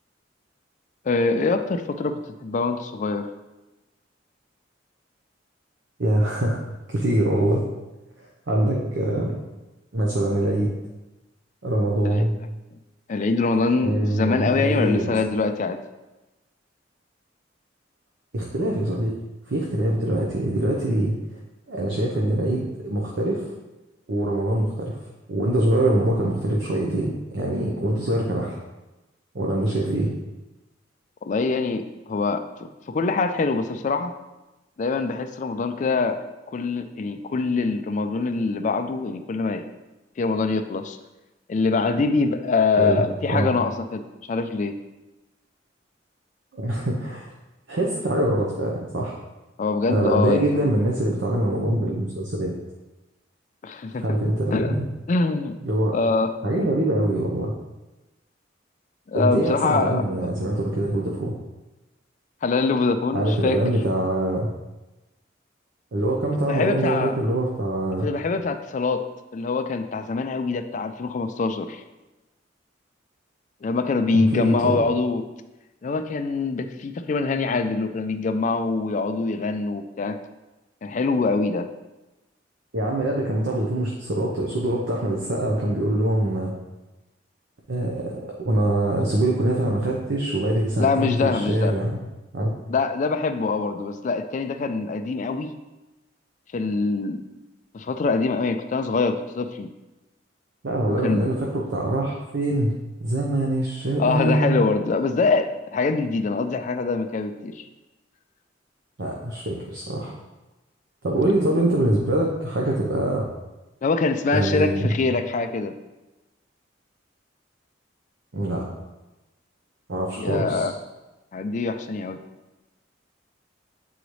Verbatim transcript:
آه، ايه اكتر فترة كنت بتحبها وانت صغير؟ يا كتير والله. عندك آه، مثلا العيد، رمضان. الع- العيد رمضان زمان قوي يعني ولا لسه لغاية آه، دلوقتي عادي؟ اختلاف يا صديقي، في اختلاف دلوقتي دلوقتي انا شايف ان العيد مختلف ورمضان مختلف، وانت صغير الموضوع كان مختلف شويتين، يعني وانت صغير كان احلى. ولا انت شايف ايه؟ والله يعني هو ف- في كل حاجة حلو، بس بصراحة دايما بحس رمضان كده. كل يعني كل الرمضان اللي بعده، يعني كل ما في رمضان يخلص اللي بعديه ايوه بيبقى في حاجة اه. ناقصة كده، مش عارف ليه. حس في حاجه غلط فعلا، صح. هو انا بجد اه بتضايق جدا من يعني. الناس اللي بتعامل رمضان بالمسلسلات. عارف انت ال- اللي هو اه. حاجات غريبه قوي والله. انت آه، ايه احسن بصراحة اعلان سمعته قبل كده في فودافون؟ حلال فودافون مش عارف الاعلان فاكر. بتاع اللي هو كان كنت بتاع بحب رمضان ده، برضو بتاع اللي هو كنت بتاع بحب بتاع اتصالات اللي هو كان بتاع زمان قوي ده بتاع ألفين وخمستاشر، لما كانوا كان في ايه بيتجمعوا طيب؟ ويقعدوا. اللي هو كان بت- فيه تقريبا هاني عادل وكانوا بيتجمعوا ويقعدوا يغنوا وبتاع. كان حلو قوي ده. يا عم لا، ده كان بتاع فودافون مش اتصالات، يقصدوا اللي هو بتاع احمد السقا، وكان بيقول لهم آه وانا سجق الكنافه ما خدتش وبقالي لا ساعتين مش في ده مش ده. الشارع. عارف؟ ده ده بحبه اه برضه، بس لا التاني ده كان قديم قوي. في ال... في فترة قديمة قوي، كنت أنا صغير كنت طفل. لا هو اللي وكان انا فاكره بتاع راح فين زمن اه ده حلو الشقاوة. برضه، لا بس ده الحاجات دي جديدة، أنا قصدي على حاجات أقدم من كده بكتير. لا مش فاكر الصراحه. طب قول لي، طب انت بالنسبه لك حاجه تبقى هو كان اسمها شارك في يعني. خيرك حاجة كده. لا ما اعرفش يا خالص. دي وحشاني قوي.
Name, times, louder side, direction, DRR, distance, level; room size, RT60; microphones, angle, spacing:
voice 1, 1.1-3.3 12.0-12.2 13.1-15.8 31.2-34.1 34.8-36.2 36.5-39.7 40.2-41.0 41.5-44.8 49.6-50.7 53.6-54.2 54.5-54.7 55.1-55.6 55.9-56.4 59.1-60.0 62.4-63.6 66.5-67.2 68.0-69.1 69.3-71.8 73.6-75.3 75.8-80.2 80.8-81.7 90.8-91.8 92.7-95.6 96.5-97.2 97.7-99.7 100.9-101.3 104.0-107.6 113.8-115.7 120.2-120.7 121.3-122.2, left 4 dB, 40° left, 7 dB, 0.3 m, -24 dB
voice 2, 6.0-6.6 6.9-7.7 8.2-9.4 9.9-10.7 11.6-12.3 13.8-15.1 18.3-19.1 19.5-21.1 21.7-23.5 24.1-25.0 25.3-28.6 29.3-30.1 42.8-43.0 43.3-43.5 46.5-47.3 47.7-49.1 49.9-52.5 53.9-54.9 55.6-55.9 56.4-57.5 59.1-61.4 63.1-64.5 65.9-68.1 74.1-74.8 82.7-86.5 87.7-92.0 92.3-92.5 100.6-102.7 103.0-104.6 109.0-110.1 111.0-113.3 114.3-114.9 118.3-118.7 119.9-120.7, right 1 dB, 70° right, -1 dB, 0.8 m, -24 dB
8.2 x 3.9 x 3.1 m, 1.0 s
head